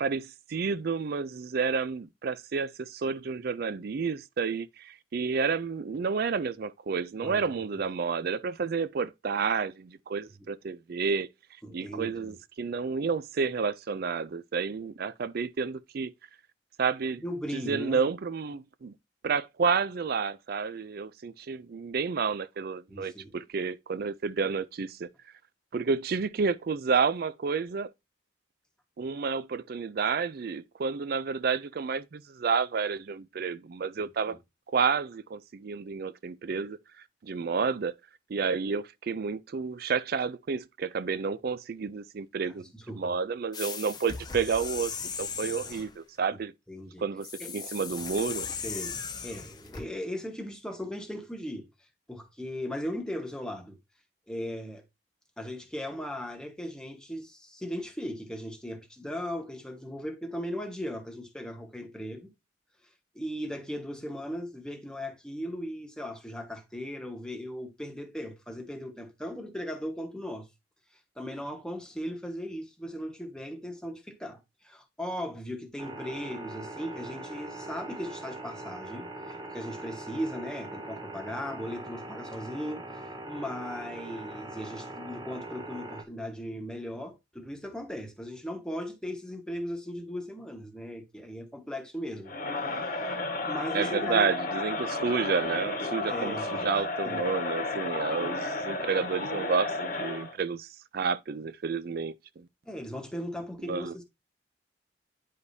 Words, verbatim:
parecido, mas era para ser assessor de um jornalista e e era não era a mesma coisa, não era o Aham. mundo da moda, era para fazer reportagem de coisas para T V e Entendi. coisas que não iam ser relacionadas. Aí acabei tendo que, sabe, E o dizer brilho, né? não para um pra quase lá, sabe. Eu senti bem mal naquela noite, Sim. porque quando eu recebi a notícia, porque eu tive que recusar uma coisa, uma oportunidade, quando na verdade o que eu mais precisava era de um emprego, mas eu estava quase conseguindo em outra empresa de moda, e aí eu fiquei muito chateado com isso, porque acabei não conseguindo esse emprego de moda, mas eu não pude pegar o outro, então foi horrível, sabe, Entendi. quando você fica em cima do muro. Sei. É, e esse é o tipo de situação que a gente tem que fugir, porque mas eu entendo o seu lado. Eh, a gente quer uma área que a gente se identifique, que a gente tenha aptidão, que a gente vai desenvolver, porque também não adianta a gente pegar qualquer emprego, e daqui a duas semanas ver que não é aquilo e, sei lá, sujar a carteira ou ver ou perder tempo, fazer perder o tempo tanto do empregador quanto o nosso. Também não aconselho fazer isso se você não tiver a intenção de ficar. Óbvio que tem empregos, assim, que a gente sabe que a gente está de passagem, que a gente precisa, né, tem conta pra pagar, boleto não se paga sozinho, mas e a gente, enquanto procura uma oportunidade melhor, tudo isso acontece, mas a gente não pode ter esses empregos, assim, de duas semanas, né, que aí é complexo mesmo. Mas É você falou verdade, dizem que suja, né, suja como É, sujar o teu é. nome, assim, ah, os empregadores não gostam de empregos rápidos, infelizmente. É, eles vão te perguntar por que que Hã. você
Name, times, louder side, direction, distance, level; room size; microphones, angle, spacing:
voice 1, 0.0-11.3 11.7-16.1 16.8-17.2 17.5-18.9 19.2-25.1 25.7-27.9 29.0-34.4 34.7-36.8 37.2-37.9 38.3-46.5 47.0-48.5 93.7-96.4 96.6-102.5 103.7-103.9, right 5 dB, 50° right, 0.4 m, -30 dB
voice 2, 7.2-7.6 11.6-12.4 17.2-18.0 22.9-23.3 34.3-34.4 42.7-43.2 46.7-47.0 47.4-47.5 48.6-48.9 49.2-51.7 52.1-53.8 54.3-54.8 55.4-62.3 63.1-70.5 71.2-92.3 92.7-93.1 93.5-94.3 96.1-97.2 102.6-104.0, equal, 5° left, 1.2 m, -38 dB
sound 1, 43.5-45.9 47.2-49.9, left 6 dB, 20° left, 0.6 m, -37 dB
sound 2, 75.8-86.0, right 2 dB, 20° right, 0.9 m, -41 dB
Crowd, 92.3-100.3, left 2 dB, 45° left, 1.3 m, -32 dB
9.7 x 5.0 x 2.7 m
head